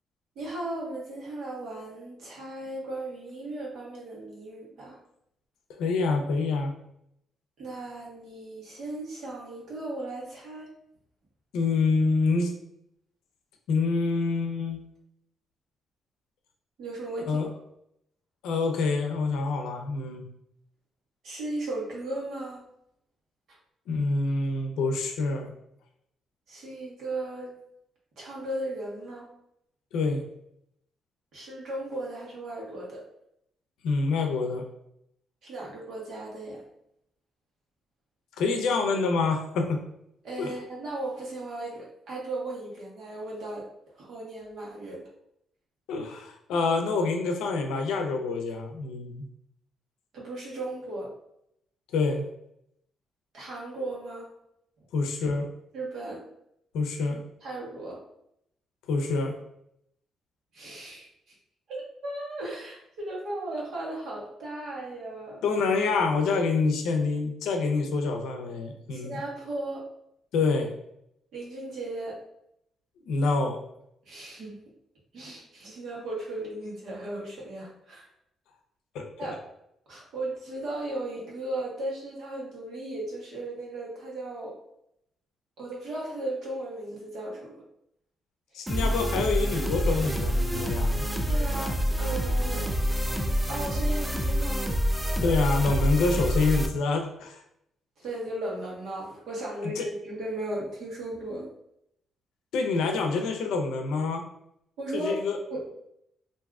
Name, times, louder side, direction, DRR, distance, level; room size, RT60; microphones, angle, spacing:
voice 1, 0.3-5.0 7.6-10.7 16.8-17.4 21.2-22.6 23.5-23.6 26.5-27.5 28.2-29.3 31.3-33.0 35.4-36.6 40.2-43.6 43.9-45.0 50.1-51.1 53.3-54.3 54.8-54.9 55.7-56.3 57.4-58.0 60.5-61.4 61.7-65.4 68.9-69.8 71.3-72.2 74.0-74.6 75.1-78.1 79.2-79.4 79.9-84.6 85.6-87.6 88.5-88.7 91.2-92.7 93.5-94.7 98.0-101.5 104.8-105.2 105.5-105.7, right 2 dB, 65° right, -4 dB, 1.1 m, -36 dB
voice 2, 5.8-6.7 11.5-12.5 13.7-14.8 17.3-17.5 18.4-20.3 23.9-25.5 29.9-30.2 33.8-34.6 38.4-39.8 40.4-40.5 45.9-49.3 51.9-52.3 54.9-55.5 56.7-57.2 58.9-59.3 65.4-69.2 70.3-70.7 73.1-73.7 78.9-79.3 88.5-91.1 95.2-97.4 99.6-99.9 102.5-104.2 104.9-105.4, left 4 dB, 85° left, 4 dB, 0.5 m, -26 dB
Energetic Dance, 88.7-96.7, equal, 5° right, 0.4 m, -27 dB
2.6 x 2.3 x 3.4 m, 0.77 s
cardioid pair, 90°, 0 cm